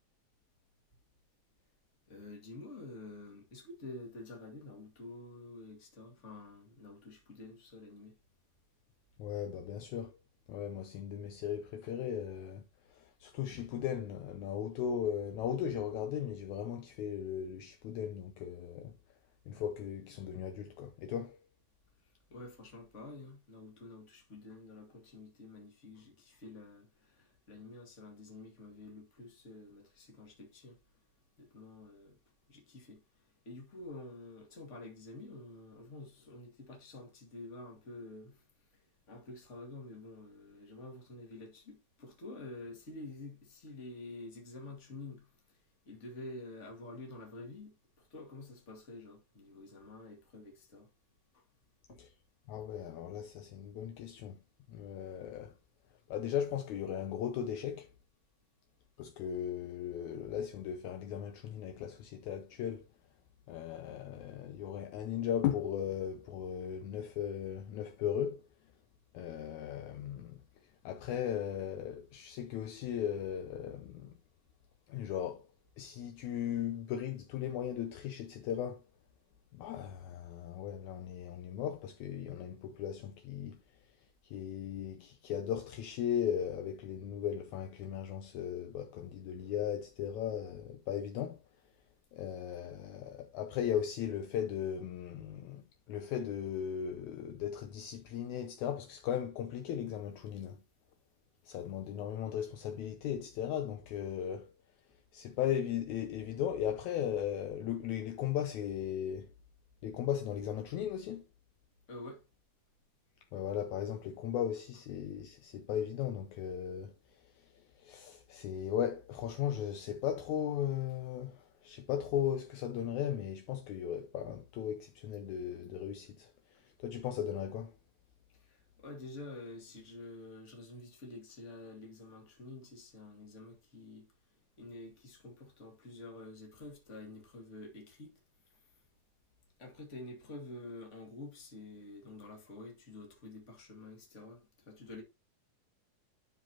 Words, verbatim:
Euh, dis-moi, euh, est-ce que t'as t'as déjà regardé Naruto, et cetera. Enfin, Naruto Shippuden, tout ça, l'animé. Ouais, bah bien sûr. Ouais, moi c'est une de mes séries préférées. euh, Surtout Shippuden. Naruto, euh, Naruto j'ai regardé, mais j'ai vraiment kiffé le, le Shippuden. Donc euh, une fois que- qu'ils sont devenus adultes, quoi. Et toi? Ouais, franchement, pareil, hein. Naruto, Naruto Shippuden, dans la continuité, magnifique. J'ai kiffé la, l'animé, hein. C'est l'un des animés qui m'avait le plus euh, matrixé quand j'étais petit, hein. Honnêtement, euh, j'ai kiffé. Et du coup, on, tu sais, on parlait avec des amis, on, en vrai, on, s- on était parti sur un petit débat un peu, euh, un peu extravagant, mais bon, euh, j'aimerais avoir ton avis là-dessus. Pour toi, euh, si, les, si les examens de Chunin ils devaient euh, avoir lieu dans la vraie vie, pour toi, comment ça se passerait, genre, niveau examen, épreuve, et cetera. Ah ouais, alors là, ça c'est une bonne question. Euh, Bah déjà, je pense qu'il y aurait un gros taux d'échec. Parce que euh, là, si on devait faire un examen de Chunin avec la société actuelle, euh, il y aurait un ninja pour, euh, pour euh, neuf peureux. Euh, Après, euh, je sais que aussi, euh, genre, si tu brides tous les moyens de triche, et cetera, bah ouais, là on est, on est mort parce qu'on a une population qui, qui, qui, qui adore tricher euh, avec les nouvelles, enfin avec l'émergence, euh, bah, comme dit, de l'I A, et cetera euh, Pas évident. Euh, Après, il y a aussi le fait de, hum, le fait de, d'être discipliné, et cetera. Parce que c'est quand même compliqué l'examen de Chunin, hein. Ça demande énormément de responsabilités, et cetera. Donc, euh, c'est pas évi- é- évident. Et après, euh, le- les, les combats, c'est. Les combats, c'est dans l'examen de Chunin aussi? Euh, ouais. Ouais, voilà, par exemple, les combats aussi, c'est c'est- c'est pas évident. Donc, euh, c'est. Ouais, franchement, je sais pas trop. euh, Je sais pas trop ce que ça donnerait, mais je pense qu'il y aurait pas un taux exceptionnel de, de réussite. Toi, tu penses que ça donnerait quoi? Ouais, déjà, euh, si je, je résume vite fait l'ex- l'examen de Chunin, tu sais, c'est un examen qui, une- qui se comporte en plusieurs euh, épreuves. Tu as une épreuve euh, écrite. Après, tu as une épreuve euh, en groupe, c'est donc dans la forêt, tu dois trouver des parchemins, et cetera. Enfin, tu dois les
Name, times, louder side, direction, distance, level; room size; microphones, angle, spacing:
voice 1, 2.1-8.2 22.3-30.8 31.4-32.2 32.5-33.0 33.5-38.4 39.1-45.3 45.9-50.9 51.9-52.0 111.9-112.2 128.4-134.1 134.6-138.1 139.6-145.0, left 2 dB, 25° left, 1.9 m, -49 dB
voice 2, 9.2-10.2 10.5-12.6 12.9-18.9 19.5-21.4 52.0-52.1 52.5-54.4 54.7-55.5 56.1-57.9 59.0-62.9 63.5-68.4 69.1-70.4 70.8-74.1 74.9-75.5 75.8-78.8 79.5-83.6 84.2-91.4 92.1-100.6 101.4-104.5 105.1-109.3 109.8-111.2 113.3-116.9 117.2-127.7, left 9 dB, 85° left, 1.7 m, -37 dB
12.0 x 4.8 x 2.9 m
omnidirectional pair, 4.2 m